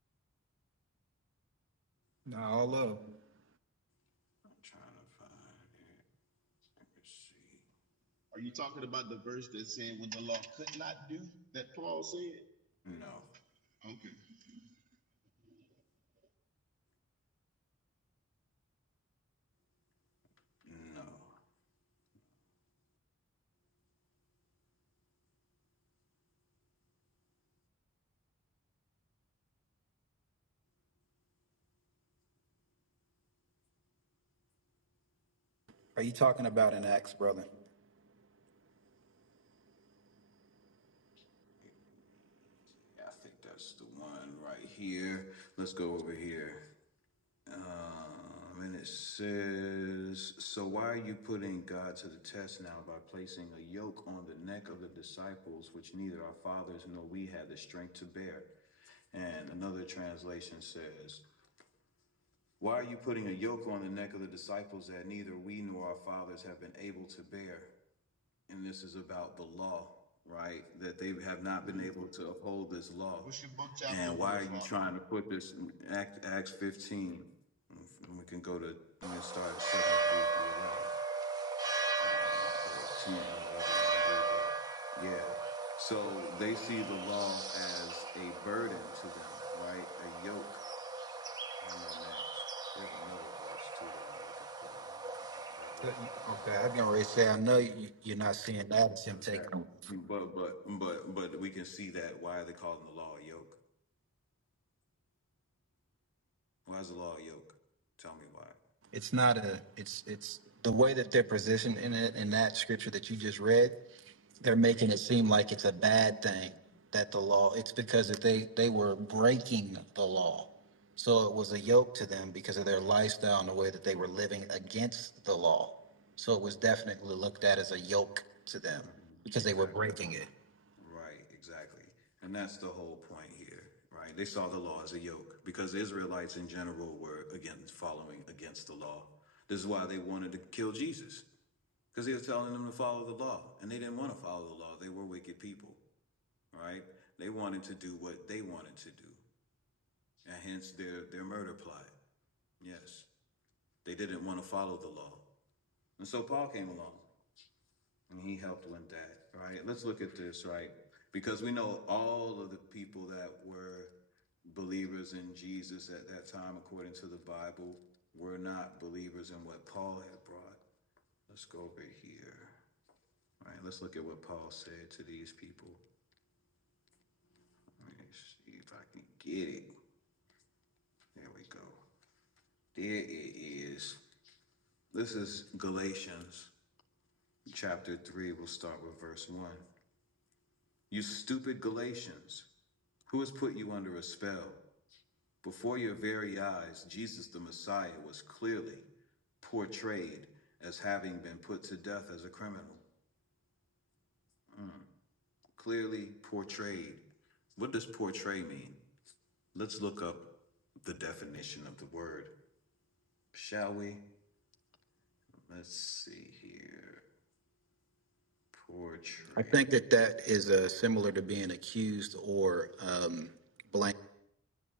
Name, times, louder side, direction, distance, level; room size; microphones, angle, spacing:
voice 1, 2.3-3.2 36.0-37.5 95.8-99.7 108.9-110.4 110.6-113.7 114.4-116.5 116.9-120.4 121.0-125.7 126.2-128.1 128.5-128.8 129.2-130.3 219.4-223.3 223.7-223.9, right 4 dB, 65° right, 0.9 m, -30 dB
voice 2, 4.4-6.0 6.8-7.6 12.8-13.3 20.6-21.4 41.6-41.7 43.0-46.7 47.5-58.4 58.8-61.2 62.6-67.7 68.5-69.9 70.3-73.3 73.9-77.3 77.7-80.9 82.0-84.5 85.0-90.6 91.6-92.4 92.8-95.0 95.3-96.6 99.1-99.5 99.9-103.5 106.7-107.4 108.0-108.5 128.8-129.7 130.8-131.9 132.2-141.2 141.9-145.8 146.5-146.8 147.2-149.2 150.3-151.9 152.6-153.0 153.9-155.2 156.0-157.0 157.4-157.5 158.1-160.7 161.1-163.9 164.4-167.8 168.1-170.6 171.3-172.6 173.4-175.8 177.8-179.6 181.2-181.8 182.7-184.0 184.2-184.4 184.9-186.5 187.5-189.6 190.9-192.4 193.1-194.6 194.9-195.0 195.4-198.8 199.4-200.3 200.6-202.8 204.5-204.9 205.6-207.0 207.6-208.8 209.5-210.2 210.8-212.3 213.3-214.0 215.5-217.0 218.5-219.5, left 2 dB, 70° left, 2.3 m, -42 dB
voice 3, 8.3-12.4 13.8-14.8 15.4-15.7 71.6-71.9 73.2-74.7, right 4 dB, 40° right, 1.9 m, -43 dB
sound 1, 79.0-97.2, right 4 dB, 20° right, 1.3 m, -37 dB
24.5 x 23.5 x 8.6 m
head